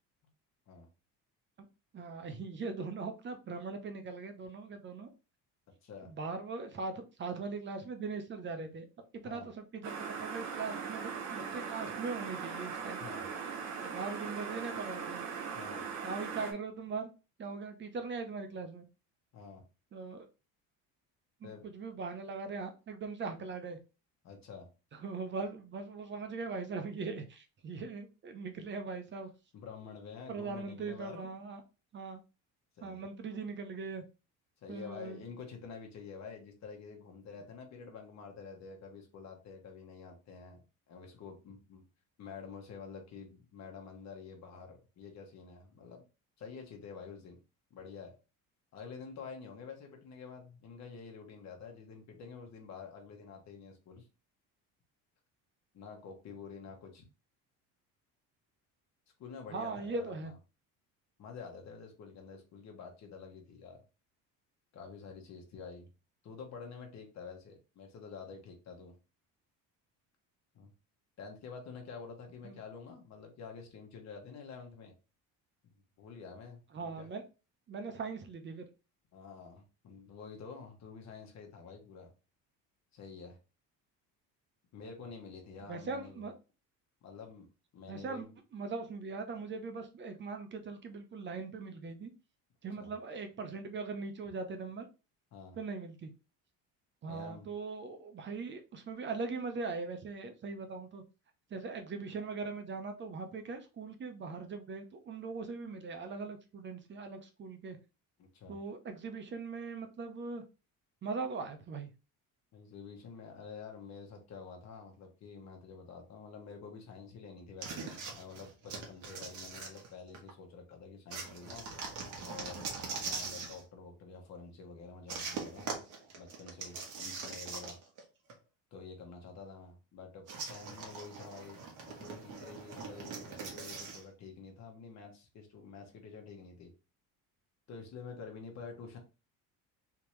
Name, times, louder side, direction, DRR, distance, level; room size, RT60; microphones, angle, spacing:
voice 1, 1.9-5.1 6.0-8.9 9.2-13.0 13.8-15.2 16.0-17.1 17.4-18.8 19.9-20.3 21.4-23.8 24.9-29.3 30.3-31.6 31.9-32.2 32.8-34.0 34.7-35.2 59.5-60.3 72.4-72.6 76.7-77.2 77.7-78.7 85.7-86.3 87.9-88.3 88.5-92.1 92.6-94.8 95.6-96.1 97.0-101.0 101.5-107.8 108.5-110.4 111.0-111.9, right 4 dB, 30° right, 7 dB, 0.7 m, -40 dB
sound 1, 9.8-16.5, right 6 dB, 85° right, 1.0 m, -40 dB
voice 2, 19.3-19.6 21.4-21.6 24.2-24.7 29.5-31.2 32.8-33.1 34.6-40.6 40.9-41.8 42.2-46.1 46.4-47.4 47.7-48.2 48.7-54.1 55.7-57.0 59.2-60.3 61.2-63.8 64.7-65.9 66.2-68.9 70.5-70.7 71.2-74.9 76.0-77.1 79.1-82.1 82.9-83.4 84.7-86.3 87.0-87.5 87.7-88.3 92.8-92.9 95.3-95.6 97.1-97.5 108.2-108.6 112.5-121.7 122.2-125.8 126.2-127.8 128.7-131.6 131.9-136.7 137.7-139.0, left 5 dB, 50° left, 2 dB, 1.3 m, -48 dB
sound 2, 117.6-120.3 121.1-123.6 125.1-128.0 128.3-128.4 130.3-134.0, right 4 dB, 55° right, 1.3 m, -42 dB
3.5 x 2.9 x 3.1 m, 0.31 s
cardioid pair, 130°, 35 cm